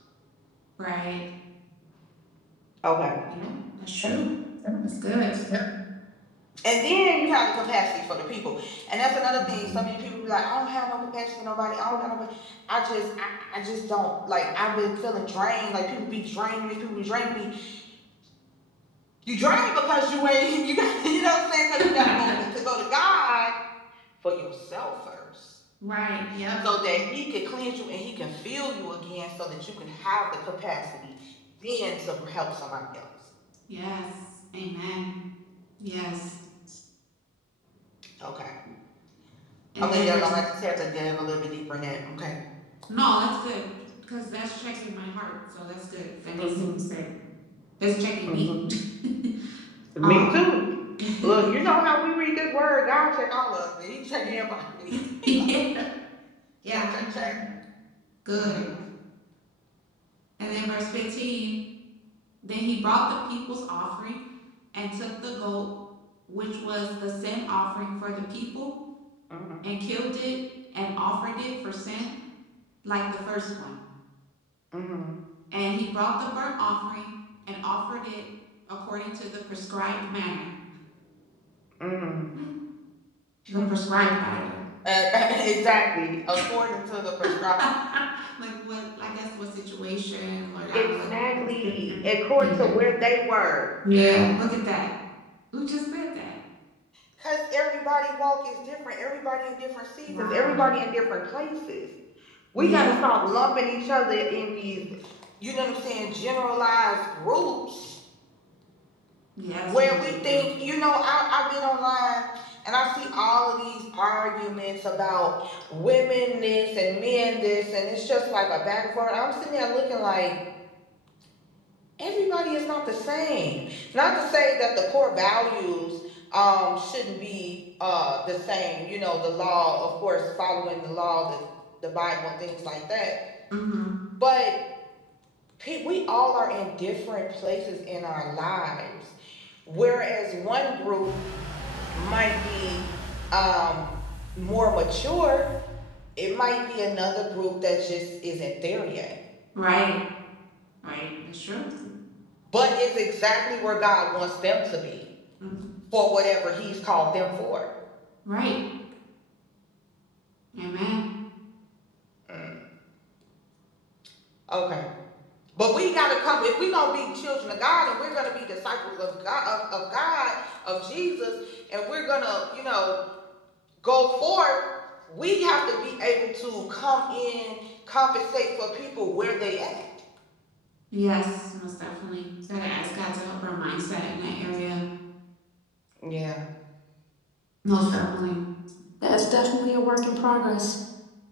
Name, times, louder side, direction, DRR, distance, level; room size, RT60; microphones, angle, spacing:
voice 1, 0.8-1.2 3.3-4.3 4.8-5.4 9.4-9.8 21.8-22.4 25.8-26.6 33.7-34.1 34.5-35.1 35.8-36.2 39.7-40.3 42.9-43.7 44.1-47.1 47.8-49.6 50.0-50.4 51.0-51.5 54.8-55.9 56.6-57.5 58.3-58.7 60.4-61.6 62.4-64.2 64.7-65.7 66.3-68.7 69.6-70.4 70.7-72.1 72.8-73.8 75.5-77.1 77.5-78.2 78.7-80.5 82.3-82.6 83.5-84.6 86.3-86.4 87.2-87.3 87.6-91.1 91.3-92.0 92.4-92.7 93.8-94.9 95.5-96.3 100.1-100.7 102.6-103.0 109.4-110.5 133.5-133.9 149.5-150.0 150.8-151.7 155.4-155.6 158.2-158.6 160.5-161.1 180.9-184.9 187.6-188.4, right 1 dB, 60° right, -3 dB, 1.2 m, -28 dB
voice 2, 2.8-3.2 4.0-4.1 4.6-4.9 5.5-5.8 6.6-17.8 19.3-22.3 22.6-23.5 24.2-25.3 26.6-31.1 31.6-33.1 36.7-36.8 38.2-38.5 39.8-42.4 46.4-46.8 48.3-48.7 50.0-50.8 51.2-54.9 56.7-57.5 58.4-58.8 60.5-60.6 69.3-69.7 74.7-75.2 81.8-82.3 83.6-83.7 84.8-87.6 90.7-93.7 97.2-101.9 102.5-105.1 105.4-108.0 109.7-120.3 122.0-131.4 131.9-133.1 134.2-134.5 135.6-141.1 141.9-142.8 143.3-143.9 144.4-145.5 146.2-149.1 151.8-151.9 152.5-155.0 155.9-157.7 162.3-162.5 164.5-164.9 165.6-173.0 173.8-174.6 175.1-179.9 186.0-186.5, left 1 dB, 5° left, -3 dB, 0.6 m, -26 dB
sound 1, 141.0-146.1, equal, 90° right, 1.2 m, -35 dB
voice 3, 189.0-190.8, left 2 dB, 90° left, 3 dB, 0.6 m, -23 dB
5.2 x 3.0 x 3.3 m, 1.1 s
head